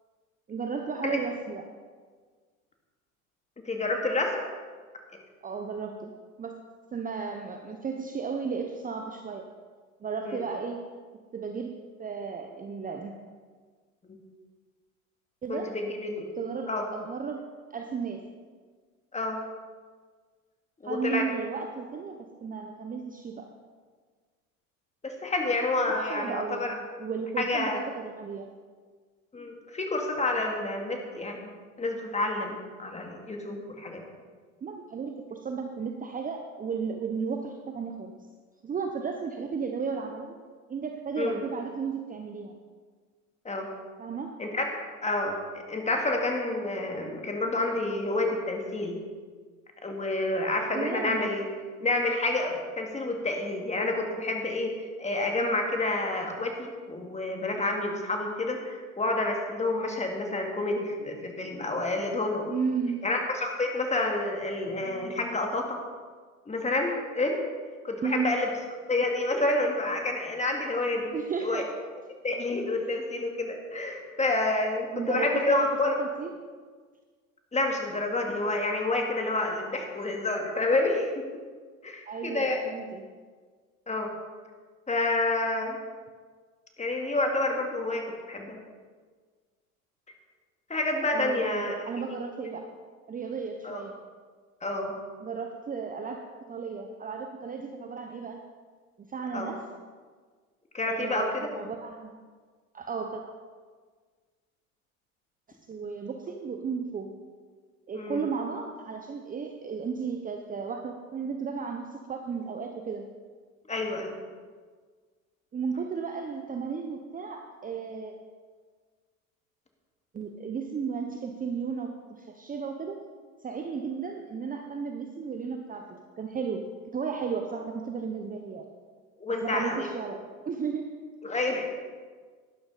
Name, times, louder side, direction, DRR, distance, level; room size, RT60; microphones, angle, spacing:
voice 1, 0.5-1.7 5.4-6.1 6.4-6.5 6.9-9.4 10.0-10.8 11.3-11.7 12.0-13.1 15.4-15.7 16.4-17.4 17.7-18.2 20.8-23.5 26.1-26.7 27.0-28.5 34.6-38.1 38.6-40.4 40.7-42.6 44.0-44.3 50.7-51.3 62.5-63.0 68.0-68.4 71.1-71.6 72.7-72.8 74.9-76.3 82.1-83.1 91.1-92.7 93.1-94.0 95.2-96.2 96.5-98.4 99.0-99.6 100.9-102.2 102.7-103.2 105.7-107.1 107.9-113.1 115.5-118.1 120.1-123.0 123.4-128.7 129.4-131.0, right 5 dB, 20° right, 4 dB, 0.8 m, -34 dB
voice 2, 3.6-4.3 10.3-10.4 14.0-14.2 15.5-16.3 16.7-16.9 19.1-19.4 20.8-21.3 25.0-26.8 27.4-27.8 29.3-34.0 41.2-41.4 43.4-43.7 44.4-44.7 45.0-49.0 49.8-51.5 51.8-62.5 63.0-65.8 66.5-67.4 67.8-68.5 68.9-71.2 71.4-71.6 72.2-76.0 77.5-81.3 81.8-82.6 83.9-84.1 84.9-85.8 86.8-88.6 90.7-91.8 93.6-93.8 94.6-94.9 99.3-99.5 100.7-101.5 107.9-108.3 113.7-114.1 129.2-129.9 131.2-131.8, left 2 dB, 15° left, 2 dB, 2.2 m, -29 dB
12.0 x 11.5 x 4.1 m, 1.5 s
hypercardioid pair, 90°, 43 cm